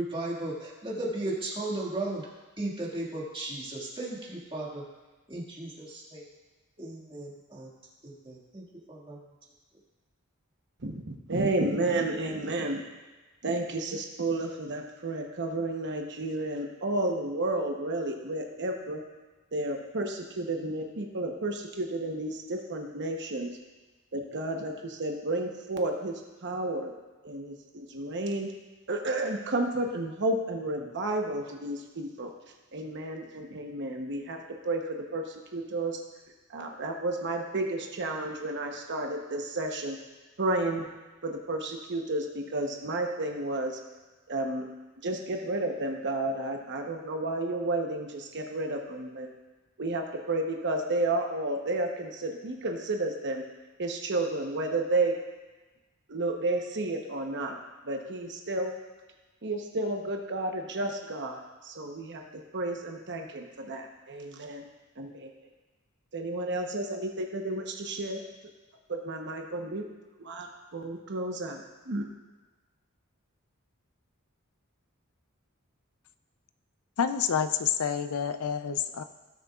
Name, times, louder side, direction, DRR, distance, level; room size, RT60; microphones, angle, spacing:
voice 1, 0.0-2.3 2.6-4.8 5.3-6.2 6.8-7.7 8.0-8.6 8.9-9.2, right 2 dB, 25° right, -5 dB, 2.0 m, -35 dB
voice 2, 10.8-12.8 13.4-19.0 19.5-23.5 24.1-26.9 27.2-28.5 28.9-32.3 32.7-34.4 34.6-36.0 36.5-40.0 40.4-40.9 41.2-43.8 44.3-44.7 45.0-49.3 49.8-53.4 53.8-55.1 56.1-57.6 57.8-58.7 59.4-62.2 62.5-64.7 65.0-65.5 66.1-68.2 68.9-69.9 70.2-72.0, right 2 dB, 55° right, 2 dB, 1.0 m, -32 dB
voice 3, 77.0-79.0, left 7 dB, 85° left, 10 dB, 0.5 m, -28 dB
17.5 x 6.6 x 2.4 m, 1.2 s
head